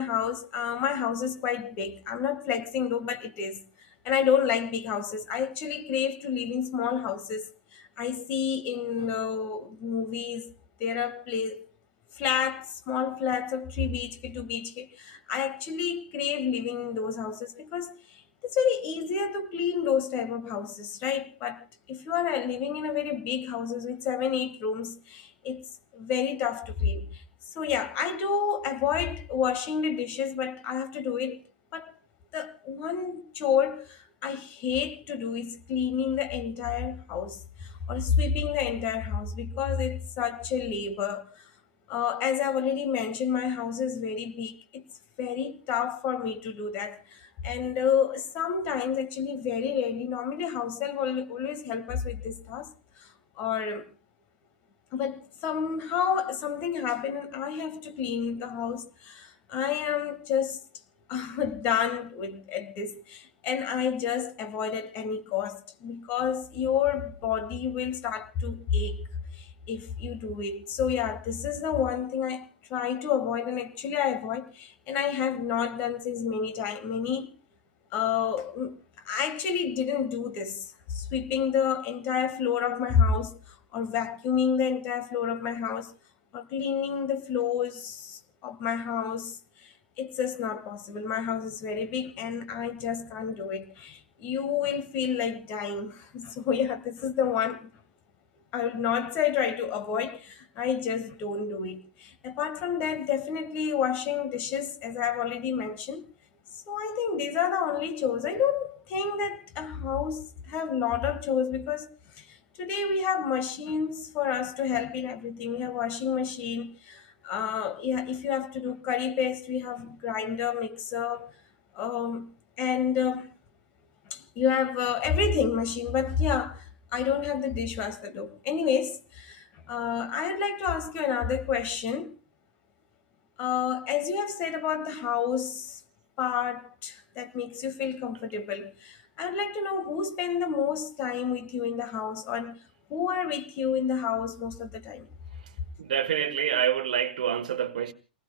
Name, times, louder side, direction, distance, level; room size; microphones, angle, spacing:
voice 1, 0.0-3.6 4.0-10.5 10.8-11.7 12.2-25.6 25.9-27.2 27.5-31.4 31.7-31.9 32.3-41.3 41.9-44.8 45.2-52.7 53.0-53.1 53.3-53.9 54.9-60.6 61.1-69.1 69.3-77.3 77.9-78.8 79.0-85.9 86.3-89.7 90.0-97.7 98.5-106.0 106.7-111.9 112.2-112.3 112.6-121.3 121.7-122.3 122.6-123.3 124.1-132.1 133.4-135.8 136.2-142.6 142.9-145.1, left 7 dB, 35° left, 1.6 m, -29 dB
voice 2, 145.8-147.9, right 9 dB, 60° right, 1.1 m, -27 dB
28.5 x 19.5 x 2.2 m
figure-of-eight pair, 100°, 5 cm